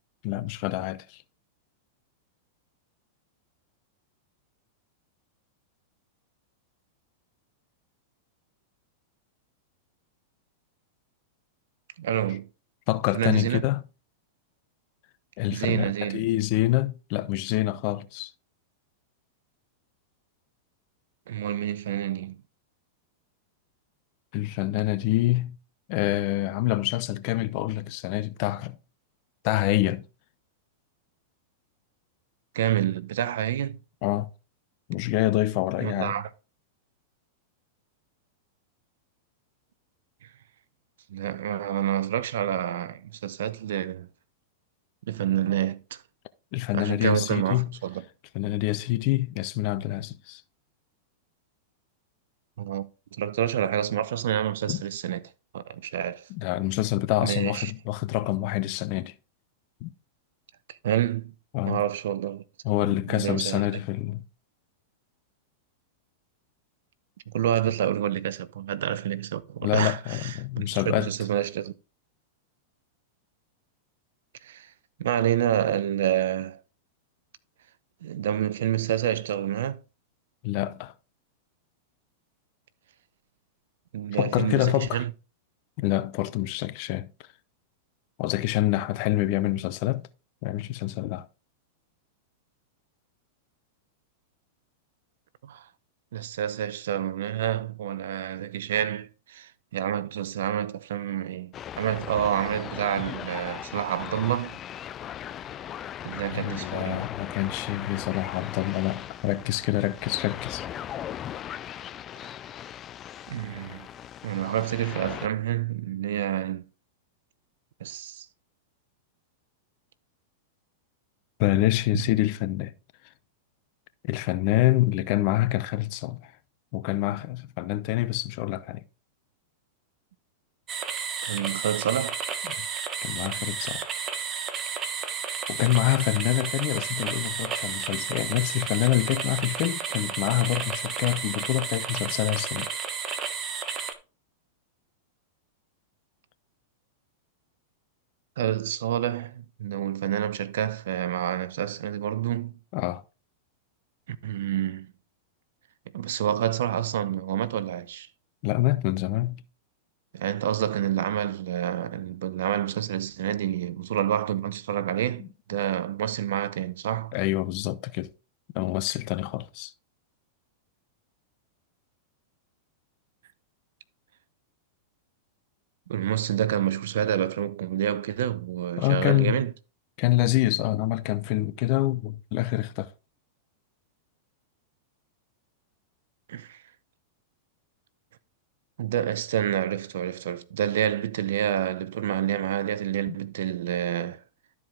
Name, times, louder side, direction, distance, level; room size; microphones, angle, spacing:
voice 1, 0.2-1.2 12.9-13.8 15.4-18.3 24.3-25.6 25.9-28.8 29.4-30.0 34.0-34.3 34.9-36.2 46.5-47.7 48.3-50.4 54.7-54.8 56.3-59.1 59.8-59.9 61.5-61.8 62.6-64.2 69.6-71.1 80.4-80.9 84.2-85.0 85.8-87.1 88.2-90.0 90.4-91.3 106.3-110.7 121.4-122.7 124.0-126.3 126.7-128.8 133.0-133.8 135.5-142.7 152.7-153.0 158.4-159.4 165.2-165.3 167.1-168.1 168.5-169.7 178.8-179.4 180.0-182.9 193.1-193.2, left 16 dB, 55° left, 0.8 m, -26 dB
voice 2, 12.0-12.5 13.1-13.6 15.4-16.3 21.3-22.4 32.5-33.8 35.8-36.3 41.1-44.1 45.1-46.0 46.7-48.0 52.6-55.2 55.5-56.3 57.2-57.7 60.7-61.3 61.7-62.4 62.8-63.8 67.3-71.7 74.4-74.7 75.0-76.6 78.0-79.8 83.9-85.1 95.4-95.7 96.1-104.6 106.0-107.1 113.3-113.9 114.2-116.7 117.8-118.3 131.2-132.2 148.4-152.5 154.1-154.9 155.9-158.1 160.1-165.2 165.5-167.1 175.9-179.5 186.3-186.6 188.8-194.2, right 11 dB, 75° right, 0.7 m, -28 dB
sound 1, 101.5-115.3, left 10 dB, 30° left, 0.4 m, -38 dB
sound 2, 130.7-143.9, right 6 dB, 30° right, 1.3 m, -32 dB
12.5 x 4.7 x 3.8 m
hypercardioid pair, 110°, 0 cm